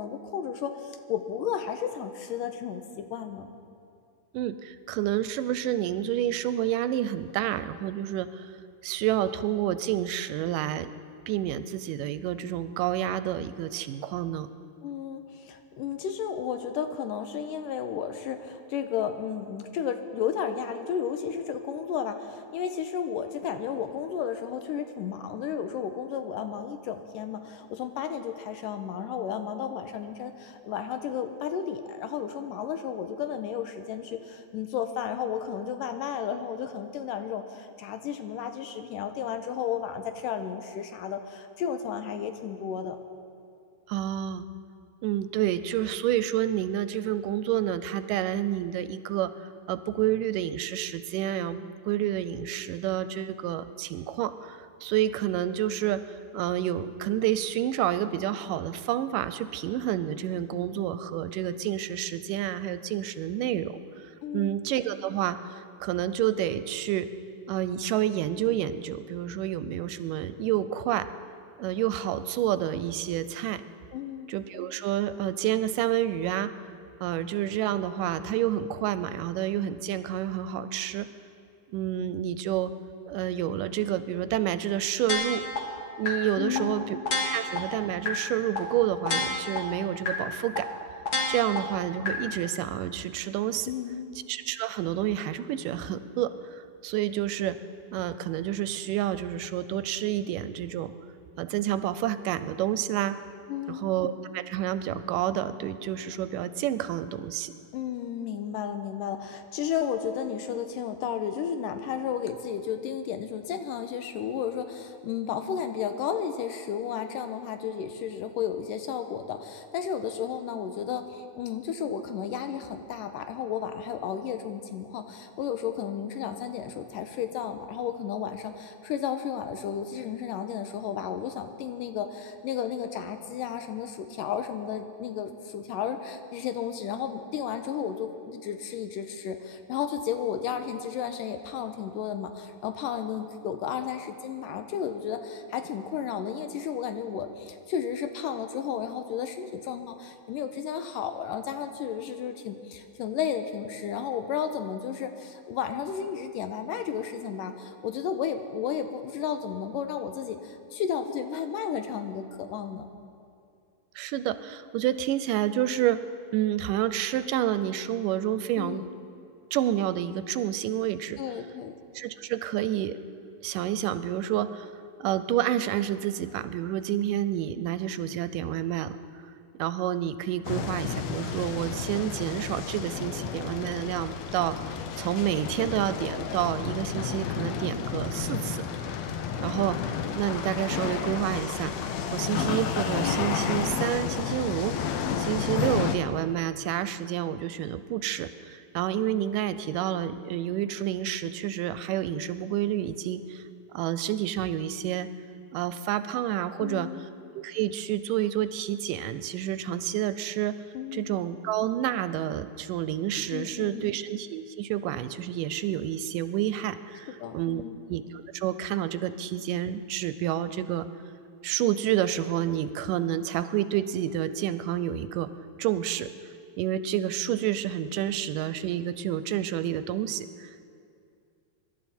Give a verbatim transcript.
会控制说我不饿还是想吃的这种习惯呢？嗯，可能是不是您最近生活压力很大，然后就是需要通过进食来避免自己的一个这种高压的一个情况呢？嗯嗯，其实我觉得可能是因为我是这个，嗯，这个有点儿压力，就尤其是这个工作吧，因为其实我就感觉我工作的时候确实挺忙的，就有时候我工作我要忙一整天嘛，我从八点就开始要忙，然后我要忙到晚上凌晨晚上这个八九点，然后有时候忙的时候我就根本没有时间去嗯做饭，然后我可能就外卖了，然后我就可能订点儿这种炸鸡什么垃圾食品，然后订完之后我晚上再吃点儿零食啥的，这种情况还也挺多的。哦，嗯，对，就是所以说您的这份工作呢，它带来您的一个呃不规律的饮食时间，然后不规律的饮食的这个情况，所以可能就是呃有可能得寻找一个比较好的方法去平衡你的这份工作和这个进食时间啊，还有进食的内容。嗯，嗯这个的话，可能就得去呃稍微研究研究，比如说有没有什么又快呃又好做的一些菜。嗯就比如说，呃，煎个三文鱼啊，呃，就是这样的话，它又很快嘛，然后它又很健康，又很好吃，嗯，你就呃有了这个，比如说蛋白质的摄入，你有的时候，比如碳水和蛋白质摄入不够的话呢，就是没有这个饱腹感，这样的话你就会一直想要去吃东西，嗯其实吃了很多东西还是会觉得很饿，所以就是，呃，可能就是需要就是说多吃一点这种呃增强饱腹感的东西啦。然嗯。后蛋白质含量比较高的，对，就是说比较健康的东西。嗯，明白了，明白了。其实我觉得你说的挺有道理，就是哪怕是我给自己就定一点那种健康的一些食物，或者说，嗯，饱腹感比较高的一些食物啊，这样的话就也确实会有一些效果的。但是有的时候呢，我觉得，嗯，就是我可能压力很大吧，然后我晚上还有熬夜这种情况，我有时候可能凌晨两三点的时候才睡觉嘛，然后我可能晚上睡觉睡晚的时候，尤其是凌晨两点的时候吧，我就想订那个那个那个炸鸡啊什么的，薯条什么的，那个薯条这些东西，然后订完之后我就一直吃一直吃，然后就结果我第二天其实这段时间也胖了挺多的嘛，然后胖了个有个二三十斤吧，然后这个我觉得还挺困扰的，因为其实我感觉我确实是胖了之后，然后觉得身体状况也没有之前好，然后加上确实是就是挺挺累的平时，然后我不知道怎么就是晚上就是一直点外卖这个事情吧，我觉得我也我也不知道怎么能够让我自己去掉对外卖的这样的一个渴望呢？是的，我觉得听起来就是，嗯，好像吃占了你生活中非常嗯，重要的一个重心位置。对对，这就是可以想一想，比如说，呃，多暗示暗示自己吧。比如说今天你拿起手机要点外卖了，然后你可以规划一下，比如说我先减少这个星期点外卖的量到从每天都要点到一个星期可能点个四次。然后，那你大概稍微规划一下，我星期一或者星期三、星期五、星期六点外卖，其他时间我就选择不吃。然后，因为您刚才也提到了，呃，由于吃零食确实还有饮食不规律，已经呃身体上有一些呃发胖啊，或者嗯你可以去做一做体检。其实长期的吃这嗯种高钠的这种零食，是对嗯嗯，身体心血管就是也是有一些危害。是的，嗯，嗯。你有的时候看到这个体检指标、这个数据的时候，你可能才会对自己的健康有一个重视，因为这个数据是很真实的，是一个具有震慑力的东西。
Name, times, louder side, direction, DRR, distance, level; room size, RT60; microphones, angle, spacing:
voice 1, 0.0-3.5 14.8-43.0 64.2-64.6 73.9-74.3 86.4-86.8 93.7-94.1 103.5-103.9 107.7-162.9 168.6-168.9 171.2-171.8 206.6-207.0 210.7-211.1 213.3-214.0 217.1-217.8, left 8 dB, 90° left, 8 dB, 2.5 m, -33 dB
voice 2, 4.3-8.5 8.8-10.9 11.3-14.5 43.9-44.5 45.0-49.3 49.7-67.1 67.5-71.1 71.6-73.6 74.3-76.5 77.0-81.1 81.7-82.7 83.1-85.5 86.0-87.0 87.2-90.7 91.3-93.7 94.3-97.6 97.9-100.9 101.4-103.2 103.7-107.5 164.0-166.0 166.3-168.8 169.5-171.2 171.9-173.0 173.4-174.7 175.0-179.0 179.6-188.6 189.4-191.7 192.1-194.8 195.2-203.4 203.7-205.1 205.5-207.1 207.3-210.6 210.9-217.6 217.9-220.9 221.4-225.3 225.6-226.1 226.6-230.6, right 12 dB, 90° right, 13 dB, 2.2 m, -29 dB
Guitar Metronome, 85.1-85.6 86.1-86.2 86.6-86.7 87.1-87.6 88.1-88.2 88.6-88.7 89.1-89.6 90.1-90.2 90.6-90.7 91.1-91.6 92.1-92.2, left 3 dB, 40° left, 2.2 m, -27 dB
sound 1, 180.4-196.0, left 7 dB, 70° left, 1.8 m, -31 dB
24.5 x 11.5 x 4.3 m, 2.4 s
omnidirectional pair, 3.7 m